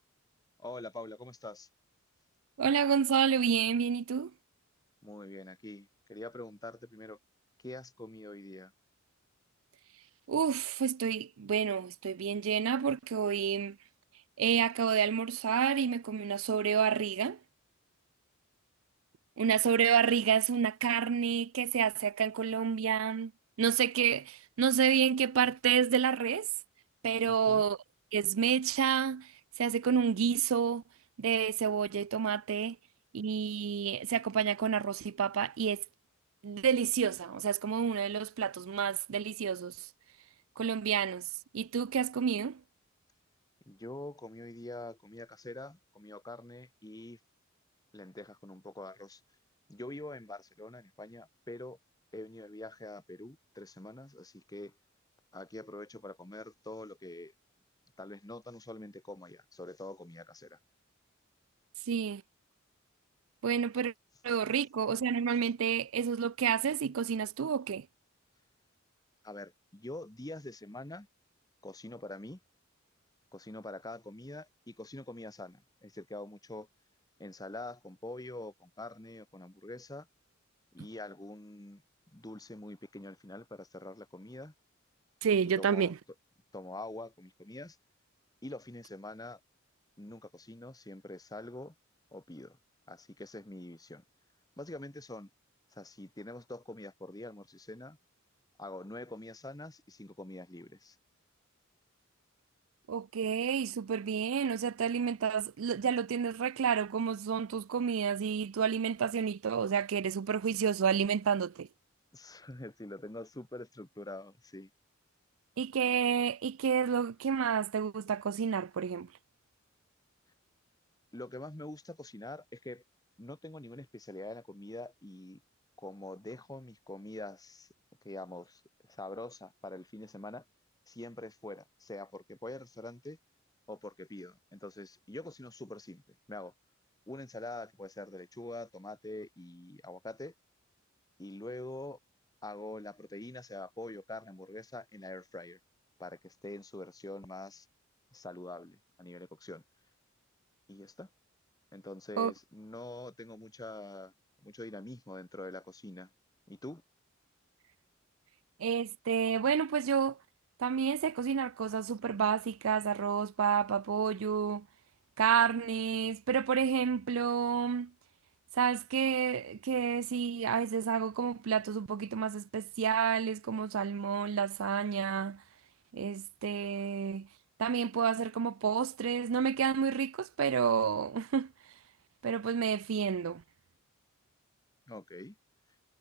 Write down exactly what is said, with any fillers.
Hola Paula, ¿cómo estás? Hola Gonzalo, bien, bien, ¿y tú? Muy bien, aquí. Quería preguntarte primero, ¿qué has comido hoy día? Uf, estoy, bueno, estoy bien llena porque hoy eh, acabo de almorzar y me comí una sobrebarriga. Una sobrebarriga es una carne que se hace acá en Colombia. No sé qué, no sé bien qué parte es de la res, Ujú. pero es mecha, se hace con un guiso de cebolla y tomate y se acompaña con arroz y papa y es deliciosa. O sea, es como uno de los platos más deliciosos colombianos. ¿Y tú qué has comido? Yo comí hoy día comida casera, comido carne y lentejas con un poco de arroz. Yo vivo en Barcelona, en España, pero he venido de viaje a Perú tres semanas, así que aquí aprovecho para comer todo lo que tal vez no tan usualmente como allá, sobre todo comida casera. Sí, bueno, pero pero rico. O sea, normalmente eso es lo que haces y cocinas tú ¿o qué? A ver, yo días de semana cocino para mí, cocino para cada comida y cocino comida sana. Es decir, que hago mucho ensaladas con pollo o con carne o con hamburguesa y algún dulce muy pequeño al final para cerrar la comida. Sí, Y yo tomo, también. to- tomo agua con mis comidas. Y los fines de semana nunca cocino, siempre salgo o pido. Así que esa es mi división. Básicamente son, o sea, si tenemos dos comidas por día, almuerzo y cena, hago nueve comidas sanas y cinco comidas libres. Ok, súper bien. O sea, te alimentas, lo- ya lo tienes re claro cómo son tus comidas y tu alimentación y todo. O sea, que eres súper juicioso alimentándote. Sí, lo tengo súper estructurado, sí. ¿Y qué, y qué es lo que más te gusta cocinar, por ejemplo? Lo que más me gusta cocinar es que no tengo ninguna especialidad en la comida y como dejo mis comidas, que digamos, sabrosas para el fin de semana, siempre es fuera, sea porque voy al restaurante o porque pido. Entonces, yo cocino súper simple. Me hago una ensalada que puede ser de lechuga, tomate y aguacate y luego hago la proteína, sea pollo, carne, hamburguesa, en la air fryer para que esté en su versión más saludable a nivel de cocción. Y ya está. O- Entonces, no tengo mucha, mucho dinamismo dentro de la cocina. ¿Y tú? este, bueno, pues yo también sé cocinar cosas súper básicas, arroz, papa, pollo, carnes, pero por ejemplo, sabes que, que sí, a veces hago como platos un poquito más especiales, como salmón, lasaña, este, también puedo hacer como postres, no me quedan muy ricos, pero, pero pues me defiendo. Ok.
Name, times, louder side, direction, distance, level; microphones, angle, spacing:
voice 1, 0.6-1.7 5.0-7.2 7.6-8.7 27.2-27.6 43.7-47.2 47.9-49.2 49.7-51.8 52.1-54.7 55.3-57.3 58.0-60.6 69.2-71.1 71.6-72.4 73.3-76.7 77.2-80.1 80.7-81.8 82.1-84.5 85.6-85.9 86.5-87.8 88.4-89.4 90.0-91.7 92.1-92.6 92.9-94.0 94.6-95.3 95.7-98.0 98.6-101.0 112.1-114.7 121.1-122.8 123.2-125.4 125.8-127.7 128.0-128.6 128.9-130.4 130.9-133.2 133.7-136.5 137.1-140.3 141.2-142.0 142.4-145.6 146.0-147.6 148.1-149.6 150.7-151.1 151.7-154.1 154.4-156.1 156.5-156.8 184.9-185.4, left 2 dB, 20° left, 1.3 m, -45 dB
voice 2, 2.6-4.3 10.3-13.8 14.4-17.4 19.4-23.3 23.6-26.5 27.0-27.8 28.1-29.3 29.6-30.8 31.2-32.8 33.1-35.8 36.4-39.9 40.6-41.3 41.5-42.6 61.9-62.2 63.4-63.9 64.2-67.9 85.2-86.0 102.9-111.7 115.6-119.1 152.2-152.3 158.6-160.2 160.6-164.7 165.2-167.9 168.5-175.4 175.9-177.3 177.6-181.5 182.2-183.4, right 7 dB, 85° right, 0.4 m, -29 dB
head